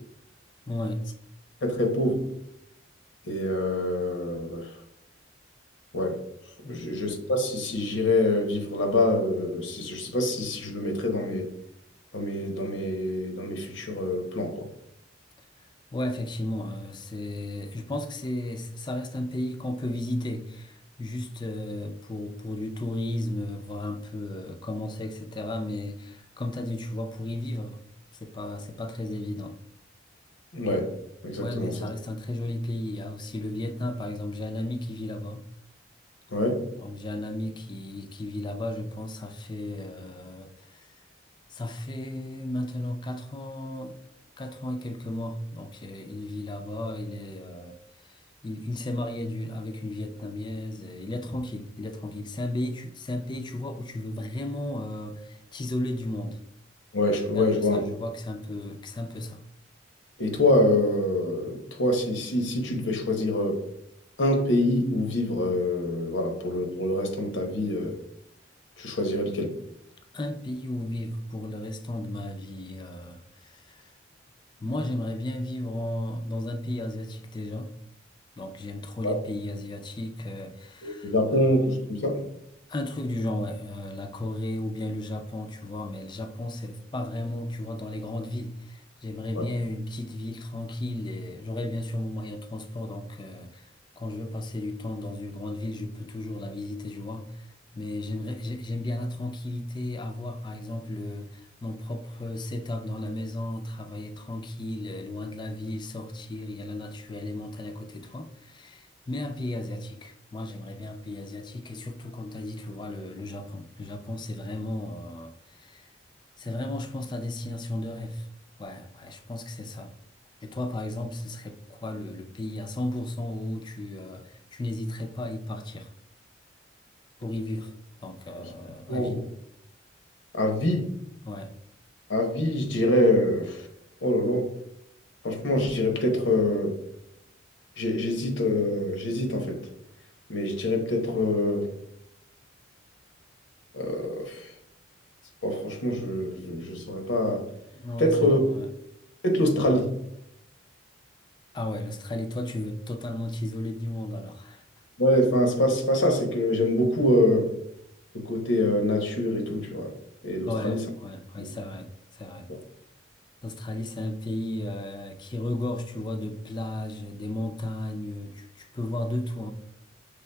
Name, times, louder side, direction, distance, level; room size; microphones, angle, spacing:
voice 1, 0.7-1.0 6.6-6.8 15.9-27.8 28.1-29.6 31.4-35.5 36.8-41.0 41.5-44.0 44.4-56.4 57.3-59.4 70.1-73.9 74.6-77.7 78.4-81.5 82.7-93.7 94.0-97.5 97.7-115.9 116.4-118.3 118.6-119.9 120.4-125.9 127.2-127.7 128.0-129.2 131.2-131.5 147.8-148.7 151.5-154.7 160.5-162.5 163.4-169.5, left 1 dB, 25° left, 0.4 m, -34 dB
voice 2, 1.6-2.3 3.2-4.7 5.9-6.2 6.7-11.5 12.1-14.7 30.5-30.9 31.2-31.8 36.3-36.7 56.9-57.8 60.2-63.6 64.2-68.0 68.8-69.6 79.0-79.2 80.8-82.3 89.3-89.5 128.9-129.2 130.3-130.9 132.1-133.7 134.0-134.5 135.2-136.8 137.8-139.6 140.3-141.7 143.7-144.5 145.4-147.5 148.0-148.4 149.2-150.0 155.0-157.5 158.1-159.9 160.2-160.9 161.4-161.5, left 1 dB, 85° left, 0.8 m, -25 dB
5.4 x 3.4 x 2.2 m
head